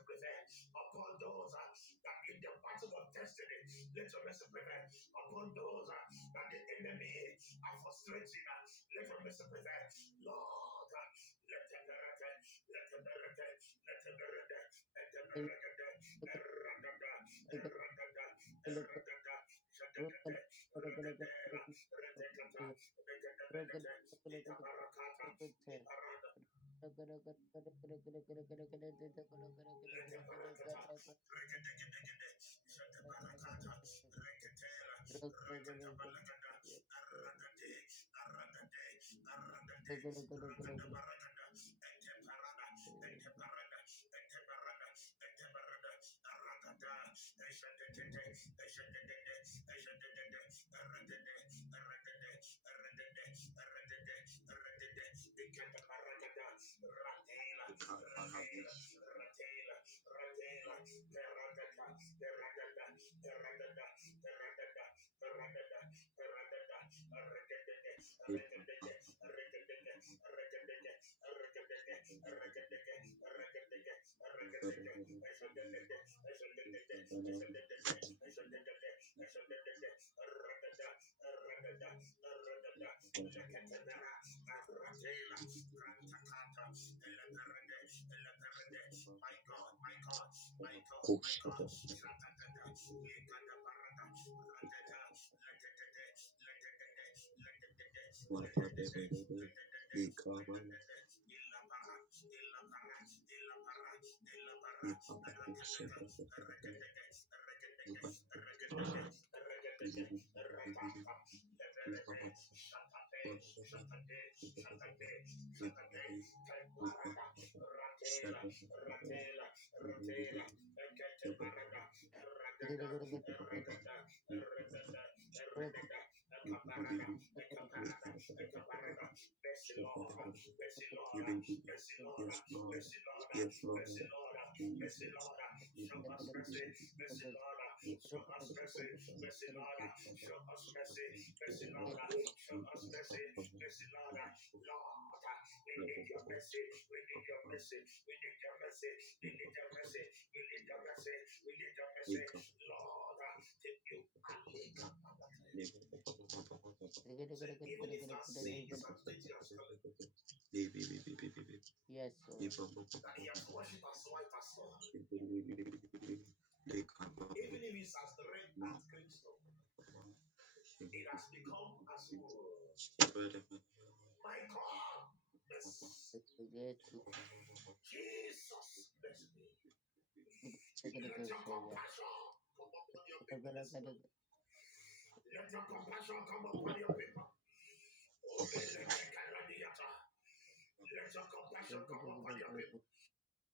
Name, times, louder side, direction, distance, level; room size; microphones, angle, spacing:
voice 1, 0.0-4.9 5.1-8.7 8.9-11.1 11.5-12.4 12.7-13.5 13.9-14.7 15.0-19.4 19.8-20.4 20.8-21.7 21.9-22.7 23.1-24.0 24.3-25.3 25.9-26.3 29.4-30.9 31.3-40.0 40.4-43.8 44.1-46.0 46.2-50.5 50.7-59.8 60.1-64.9 65.2-65.9 66.2-70.0 70.2-71.0 71.2-83.0 83.3-95.1 95.4-96.1 96.4-97.1 97.4-97.5 97.8-99.1 99.4-100.0 100.9-101.0 101.3-102.0 102.3-106.0 106.3-108.1 108.3-109.1 109.3-110.1 110.3-121.9 122.1-126.1 126.3-132.4 132.7-144.4 144.6-147.8 148.1-150.1 150.3-155.1 157.4-159.7 163.0-164.8 167.3-169.1 170.9-172.7 174.2-175.1 175.5-176.0 177.9-179.2 180.9-182.3 182.6-183.2 183.8-183.9 185.3-187.3 188.2-190.0 190.9-192.7, left 2 dB, 55° left, 0.9 m, -53 dB
voice 2, 20.0-20.4 20.8-21.2 22.6-22.7 23.5-23.8 24.3-24.5 25.4-25.8 26.8-31.0 33.0-33.6 35.1-36.1 36.6-36.8 37.1-37.3 39.9-40.9 42.9-43.2 122.1-122.2 122.7-123.2 123.5-123.6 125.6-125.7 127.6-127.8 132.0-132.1 136.2-136.3 137.2-137.4 138.1-138.5 139.5-139.6 141.9-142.0 157.0-158.8 161.9-162.5 176.4-176.9 180.4-180.6 180.8-181.8 183.3-184.0 185.7-185.8 191.7-192.6, left 1 dB, 5° left, 0.5 m, -53 dB
voice 3, 57.9-58.8 68.3-68.4 74.4-75.2 76.7-77.4 77.8-78.1 83.1-83.3 86.0-86.1 89.1-89.2 90.7-92.0 98.3-99.5 99.9-100.8 104.8-105.2 105.5-106.3 106.6-106.8 107.9-108.4 108.7-109.1 109.8-110.2 110.8-111.0 111.9-112.3 113.2-113.4 113.7-113.8 115.6-115.7 116.1-116.2 116.8-117.1 118.0-118.5 119.1-119.2 119.8-120.4 121.2-121.5 123.5-123.8 124.3-124.4 126.4-127.2 127.8-127.9 128.4-128.5 130.0-130.1 131.1-131.4 132.2-132.8 133.3-134.1 134.6-135.1 135.8-136.0 136.3-136.6 137.8-137.9 139.1-139.3 139.8-140.2 141.5-142.6 143.4-143.5 145.8-145.9 146.3-146.4 152.1-152.2 154.8-154.9 155.5-157.0 158.4-158.5 160.5-161.6 162.4-163.4 164.9-166.3 166.7-167.3 168.6-168.8 169.9-171.0 172.1-172.2 172.8-173.9 177.1-177.7 186.5-187.0 188.4-189.0, right 4 dB, 85° right, 0.6 m, -46 dB
2.8 x 2.0 x 2.3 m
head